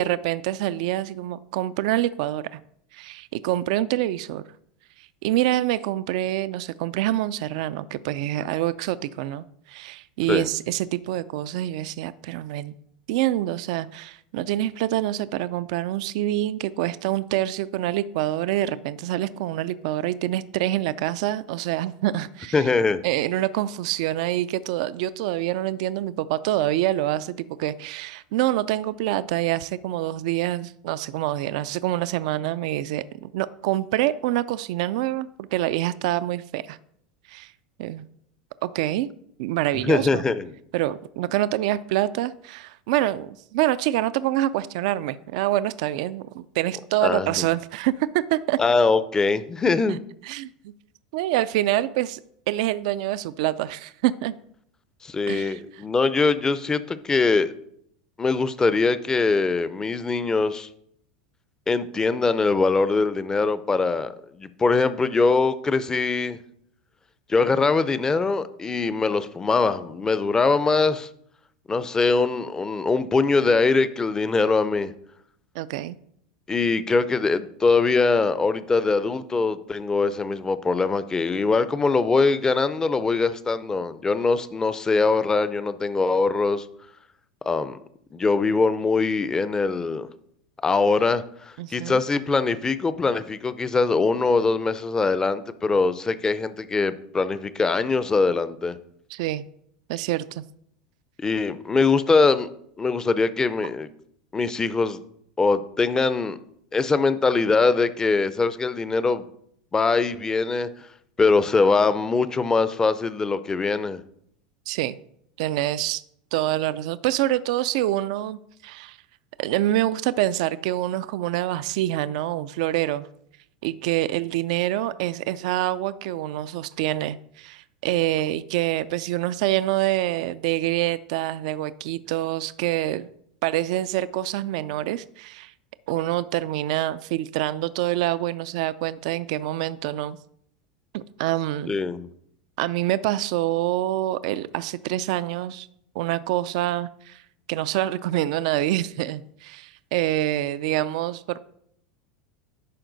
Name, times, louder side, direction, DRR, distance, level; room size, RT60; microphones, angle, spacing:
voice 1, 0.0-2.6 2.9-4.4 5.0-12.7 13.1-22.7 23.0-36.8 37.3-37.5 37.8-38.0 38.6-39.1 39.4-40.2 40.7-48.6 49.9-50.0 50.2-50.7 51.1-52.2 52.5-54.3 55.3-55.8 75.5-76.0 91.6-92.0 99.1-99.4 99.9-100.4 114.7-115.0 115.4-116.0 116.3-119.0 119.4-123.1 123.6-133.1 133.4-135.5 135.9-140.2 140.9-141.7 142.6-145.7 146.0-147.2 147.5-151.4, right 14 dB, 65° right, 15 dB, 0.3 m, -26 dB
voice 2, 22.5-23.0 39.8-40.5 47.0-47.5 48.6-50.0 55.0-57.5 58.2-60.7 61.7-64.1 64.4-66.4 67.3-71.1 71.7-74.9 76.5-86.7 87.5-87.8 88.1-90.1 90.6-98.8 101.2-102.5 102.8-103.9 104.3-105.0 105.4-106.4 106.7-109.2 109.7-110.9 111.2-114.0 141.7-142.1, left 4 dB, 15° left, 14 dB, 0.5 m, -22 dB
11.0 x 4.3 x 4.0 m, 0.70 s
supercardioid pair, 120°, 4 cm